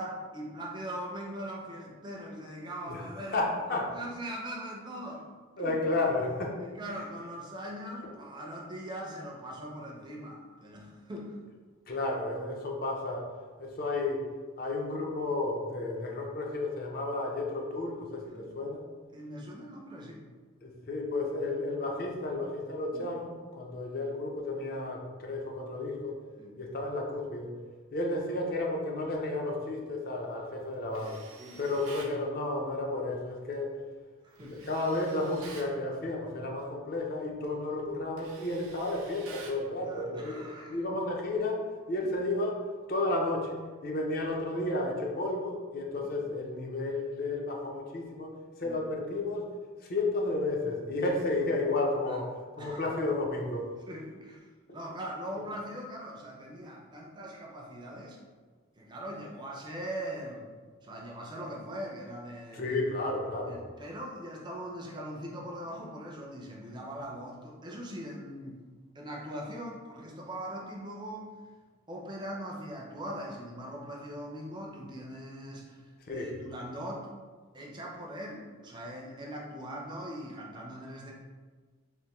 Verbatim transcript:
Y Plácido Domingo de los fiesteros se dedicaba a beber, a hacer de todo. Claro. Y claro, con los años, a los días se los pasó por encima. Claro, eso pasa. Eso hay, hay un grupo de, de rock progresivo que se llamaba Jethro Tull, no sé si te suena. Me suena el nombre, sí. Sí, pues el, el bajista, el bajista lo echaron cuando ya el grupo tenía tres o cuatro discos y estaba en la cúspide. Y él decía que era porque no le reían los chistes al jefe de la banda. Pero no, no era por eso, es que cada vez la música que hacíamos era más compleja y todos nos lo currábamos y él estaba de fiesta, claro. Íbamos de gira y él se iba toda la noche y venía el otro día hecho polvo y entonces el nivel de él bajó muchísimo. Se lo advertimos cientos de veces y él seguía igual como, como Plácido Domingo. Sí. No, claro, luego Plácido, claro, o sea, tenía tantas capacidades que, claro, llegó a ser, o sea, llegó a ser lo que fue, que era de... Sí, claro, claro. Pero ya estaba un escaloncito por debajo por eso, y se cuidaba la voz. Eso sí, en, en actuación, porque esto Pavarotti luego ópera no hacía actuada, y sin embargo Plácido Domingo tú tienes sí. Turandot hecha por él, o sea, él, él actuando y cantando en el escenario.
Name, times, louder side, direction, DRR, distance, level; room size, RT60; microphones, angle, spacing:
voice 1, 0.0-5.3 5.6-5.8 6.6-11.4 18.3-18.5 19.1-20.2 22.9-23.1 26.4-26.6 31.4-31.6 34.2-34.6 39.8-40.8 48.6-48.8 52.1-52.2 52.6-52.8 53.9-58.2 58.8-60.5 60.8-62.7 63.5-68.6 68.9-71.3 71.9-75.8 76.1-77.1 77.5-81.1, equal, 20° right, -1 dB, 0.4 m, -41 dB
voice 2, 3.3-3.9 5.6-6.6 11.9-13.3 13.6-14.2 14.6-18.8 20.6-26.2 26.6-27.6 27.9-31.2 31.6-33.7 34.4-40.4 40.7-42.6 42.9-43.5 43.8-48.3 48.6-49.5 49.8-52.3 52.6-53.7 54.7-54.8 62.5-63.6 76.1-76.4, left 2 dB, 45° left, 0 dB, 0.5 m, -32 dB
Tools, 30.9-32.2 34.4-35.7 37.2-37.5 37.8-39.7, right 4 dB, 90° right, 0.5 m, -50 dB
3.4 x 2.6 x 2.9 m, 1.4 s
head